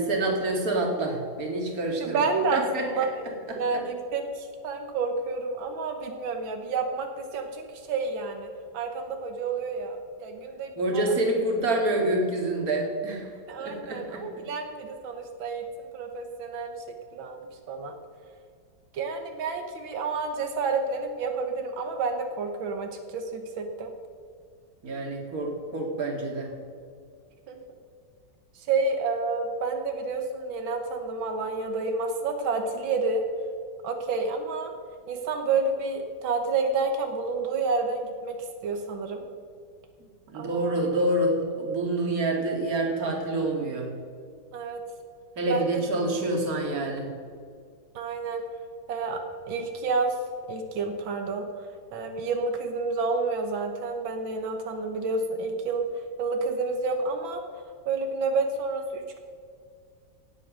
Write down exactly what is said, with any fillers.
Sen atlıyorsan atla. Beni hiç karıştırma. Ben de aslında yani gitmekten korkuyorum ama bilmiyorum ya. Bir yapmak da istiyorum çünkü şey yani arkamda hoca oluyor ya. Yani günde hoca seni kurtarmıyor gökyüzünde. Aynen ama bilen biri sonuçta eğitim profesyonel bir şekilde almış falan. Yani belki bir an cesaretlenip yapabilirim ama ben de korkuyorum açıkçası yüksekten. Yani kork, kork bence de. Şey, ben de biliyorsun yeni atandım, Alanya'dayım. Aslında tatil yeri okey ama insan böyle bir tatile giderken bulunduğu yerden gitmek istiyor sanırım. Ama Doğru, doğru. Bulunduğun yerde yer tatil olmuyor. evet, Hele bir ben de de çalışıyorsan yani. aynen e, ilk yaz, ilk yıl pardon, e, bir yıllık iznimiz olmuyor zaten. Ben de yeni atandım biliyorsun. İlk yıl yıllık iznimiz yok ama böyle bir nöbet sonrası üç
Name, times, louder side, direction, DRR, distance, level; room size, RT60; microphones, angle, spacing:
voice 1, 0.0-3.8 10.8-13.3 13.6-14.2 24.8-26.5 40.3-43.9 45.4-47.1, right 2 dB, 50° right, 1 dB, 2.6 m, -27 dB
voice 2, 2.0-3.3 3.6-11.1 13.5-15.6 15.9-16.7 17.1-17.9 18.9-23.9 27.5-27.6 28.6-33.2 33.8-34.7 35.1-38.4 38.6-39.2 40.3-41.0 44.5-44.8 45.4-46.1 48.0-48.4 48.9-49.2 49.5-50.1 50.5-51.5 51.9-55.9 56.2-57.4 57.9-59.2, right 4 dB, 90° right, 5 dB, 1.9 m, -29 dB
17.0 x 8.5 x 6.2 m, 2.2 s
omnidirectional pair, 2.1 m